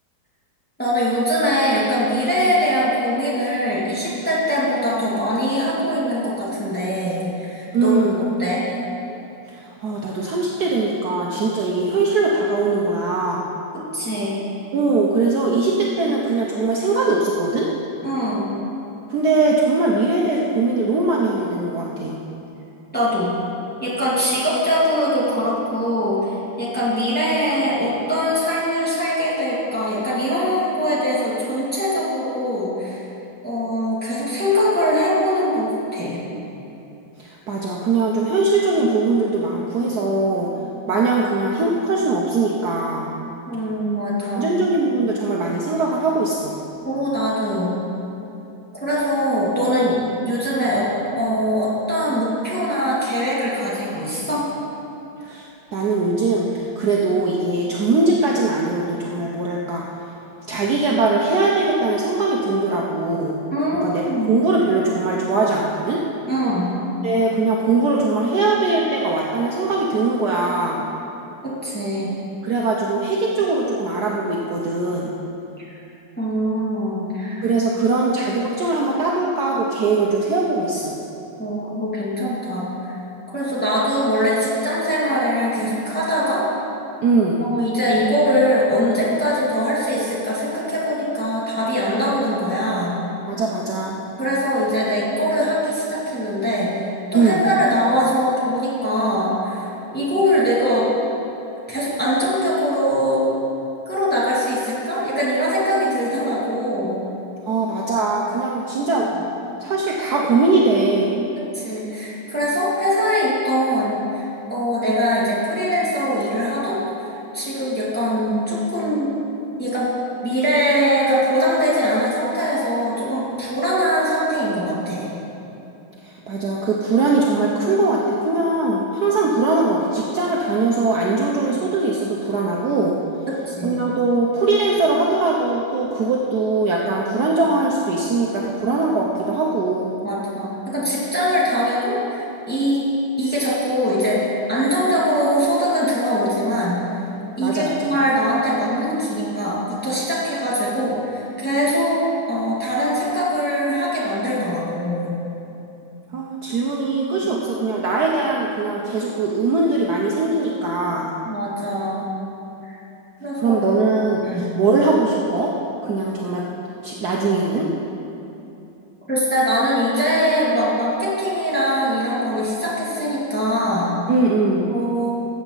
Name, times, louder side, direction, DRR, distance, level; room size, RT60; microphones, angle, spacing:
voice 1, 0.8-8.0 8.4-8.6 13.9-14.4 18.0-18.5 22.9-23.4 23.8-33.0 33.4-36.2 43.5-44.5 46.8-47.8 48.8-50.0 50.2-50.9 51.2-54.4 63.5-64.3 66.3-66.7 71.4-72.1 76.2-77.5 81.4-82.9 83.3-86.4 87.4-93.0 94.2-96.7 97.1-100.9 101.7-103.2 103.9-107.0 109.0-109.1 111.5-114.2 114.5-119.1 119.6-119.9 120.2-125.1 133.3-133.7 140.0-142.8 143.2-144.2 144.5-146.8 147.4-152.0 152.3-155.1 161.2-162.1 162.7-162.8 163.2-163.6 164.2-164.5 169.1-173.9 174.7-175.1, equal, 5° left, -8 dB, 2.2 m, -22 dB
voice 2, 7.7-8.3 9.5-13.4 14.7-17.7 19.1-22.1 37.2-40.5 40.9-43.1 44.2-46.6 55.2-59.8 60.5-63.4 63.8-66.0 67.0-70.8 72.4-75.1 77.4-80.9 87.0-87.4 93.3-94.0 97.1-97.5 107.5-109.1 109.6-111.1 126.0-132.9 133.6-139.9 147.4-147.9 156.1-161.1 163.4-165.5 165.8-166.4 166.8-167.7 174.1-174.7, right 3 dB, 60° right, -2 dB, 1.2 m, -21 dB
14.5 x 7.9 x 4.0 m, 2.8 s
omnidirectional pair, 2.1 m